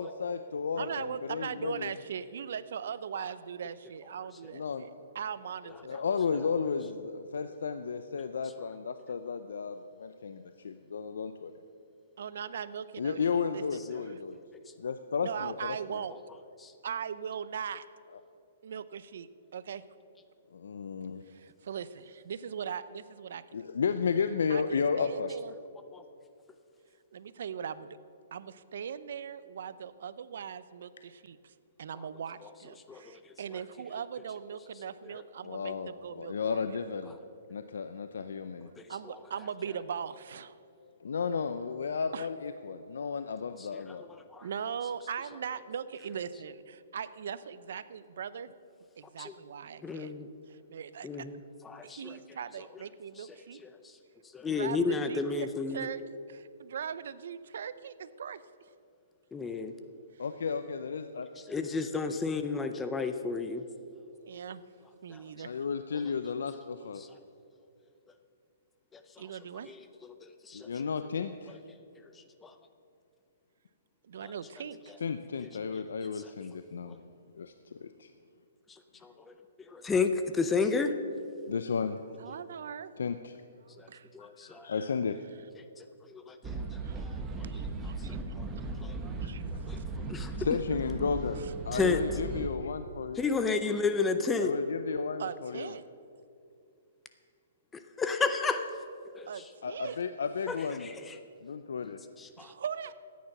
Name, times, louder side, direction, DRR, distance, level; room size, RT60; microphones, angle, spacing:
voice 1, 0.0-1.9 4.5-5.1 5.7-11.5 13.0-14.4 14.8-16.0 20.5-21.2 23.5-25.3 35.4-37.1 37.5-38.7 40.8-44.0 60.2-61.3 65.4-67.0 70.5-71.6 75.0-77.0 77.4-78.1 81.5-82.2 83.0-83.4 84.2-85.2 89.2-89.3 90.4-93.2 94.4-95.7 99.6-100.9 101.4-102.0, left 5 dB, 80° left, 9 dB, 0.5 m, -33 dB
voice 2, 0.8-4.9 5.1-6.0 12.2-13.6 15.2-16.1 16.8-17.8 18.6-19.8 21.3-23.4 24.5-25.5 27.1-28.0 28.3-36.8 38.9-40.6 42.1-42.3 44.4-48.5 49.0-50.1 50.5-51.3 51.8-53.6 54.6-58.4 60.1-60.2 64.2-64.6 65.0-65.6 69.2-69.7 74.0-74.9 82.2-82.9 83.9-84.1 86.8-87.0 87.4-88.2 89.2-89.4 89.8-89.9 91.3-91.5 95.2-95.8 99.3-100.0 102.4-102.9, right 7 dB, 65° right, 15 dB, 0.6 m, -40 dB
voice 3, 32.9-33.2 35.0-35.1 38.8-39.2 43.6-44.5 49.2-49.3 49.8-50.3 51.0-51.4 51.6-52.2 53.2-53.3 53.6-53.9 54.3-55.9 59.3-59.7 61.5-63.6 65.1-65.2 67.0-67.1 68.9-69.0 69.7-69.8 70.2-70.7 72.4-72.5 74.2-74.3 76.2-76.3 78.7-79.3 79.7-80.9 83.8-83.9 84.1-84.7 85.6-87.2 88.1-88.5 88.8-89.0 89.7-89.8 90.1-90.4 91.7-92.0 93.2-94.5 97.7-98.6 99.1-99.3 100.5-101.2 102.2-102.5, left 4 dB, 10° left, 8 dB, 0.6 m, -32 dB
Borough - Market, 86.4-92.5, right 3 dB, 15° right, 0.9 m, -37 dB
13.5 x 9.4 x 5.9 m, 2.4 s
hypercardioid pair, 155°, 0 cm